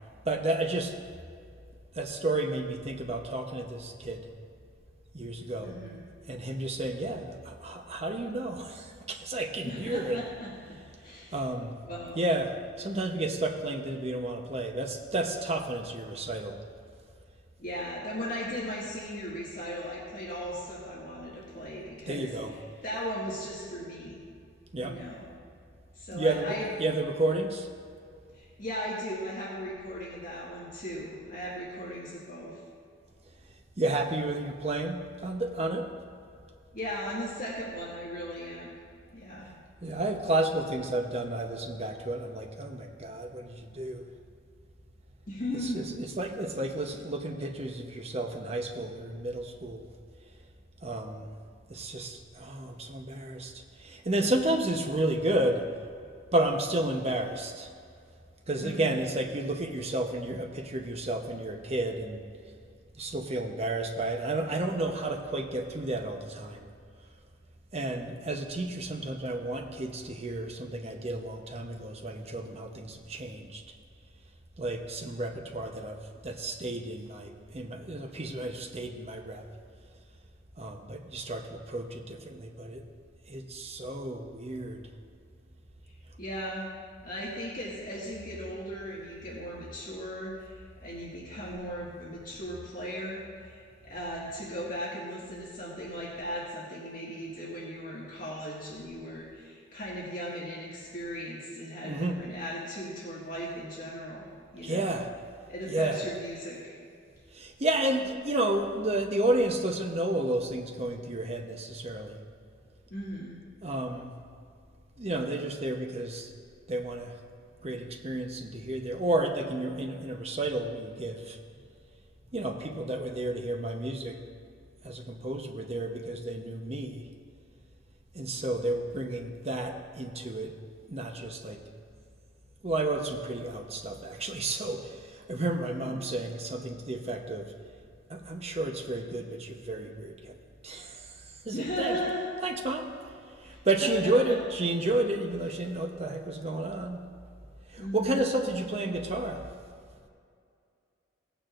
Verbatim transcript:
But that I just, that story made me think about talking to this kid years ago, mm-hmm. and him just saying, yeah, how do you know? Because I can hear it. Um, yeah, sometimes we get stuck playing things we don't want to play. That's that's tough when it's your recital. Yeah, then when I did my senior recital, I played all stuff I wanted to play because there you go. That one was just for me. Yeah. You know? So you have, I, you have the recordings? Yeah, I do. I have a recording of that one too. I have recordings of both. You happy with your playing on, the, on it? Yeah, on the second one, I really am. Yeah. Yeah, I have classical things I've done. I listen back to it. And I'm like, oh my God, what did you do? It's just, it's like it's like looking pictures of yourself in high school or in middle school. Um, it's just, oh, I'm so embarrassed. And then sometimes it's really good, but I'm still embarrassed. Because again, it's like you look at yourself and you're a picture of yourself when you're a kid and you still feel embarrassed by it. I don't, I don't know how to quite get through that all the time. And as a teacher, sometimes I want kids to hear something I did a long time ago so I can show them how things have changed. Like some repertoire that I've that stayed in my in my there's a piece of it that stayed in my rep, um, but you start to approach it differently. But it it's so weird. Yeah, I think as as you get older and you get more mature and you become more of a mature player, uh, to go back and listen to something like that, something maybe you did when you were in college and you were kind of young and inexperienced and had mm-hmm. a different attitude toward life in general. You know, yeah. It affects yeah. your music. Yeah, and you know, the, the audience doesn't know all those things going through your head necessarily. Mm-hmm. Um, you know, they're just there because they want a great experience and to hear their, or like in, your, in, in a recital you give, you know, people that were there to hear my music as a composer were there because they knew me. And so they were bringing that into it, not just like, well, I wrote some pretty out stuff actually. So I remember my mom saying something to the effect of, I'm sure it's very good, but you're very weird, Kevin. Thanks, thanks, Mom. But she enjoyed it. She enjoyed it, even though she didn't know what the heck was going on. What kind of stuff did you play on guitar?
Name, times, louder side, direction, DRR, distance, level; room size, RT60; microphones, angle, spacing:
voice 1, 0.2-0.9 1.9-4.3 5.1-5.7 6.3-10.2 11.3-11.8 12.2-16.6 22.1-22.5 24.7-25.0 26.1-27.7 33.8-35.9 39.8-44.1 45.5-49.9 50.8-51.3 51.7-55.7 56.3-57.7 58.5-62.2 63.0-66.7 67.7-73.6 74.6-79.4 80.6-82.9 83.3-84.8 101.8-102.2 104.6-105.1 105.7-106.0 107.3-112.2 113.6-114.2 115.0-116.3 116.7-117.2 117.6-121.4 122.3-124.2 124.8-127.1 128.1-130.5 130.9-131.6 132.6-137.5 138.1-140.4 140.6-142.0 142.4-147.0 147.7-149.4, right 1 dB, 35° right, 3 dB, 0.8 m, -31 dB
voice 2, 5.6-6.0 9.6-11.4 11.8-12.2 17.6-24.2 24.8-25.3 25.9-26.7 28.3-32.6 36.7-38.7 39.1-39.5 45.3-45.8 58.6-59.1 86.2-86.7 87.0-104.3 104.5-105.0 105.5-106.7 112.9-113.4 135.6-136.1 141.5-142.3 143.4-144.4 147.8-148.2, equal, 45° left, -6 dB, 1.7 m, -37 dB
17.0 x 9.0 x 2.5 m, 2.3 s
head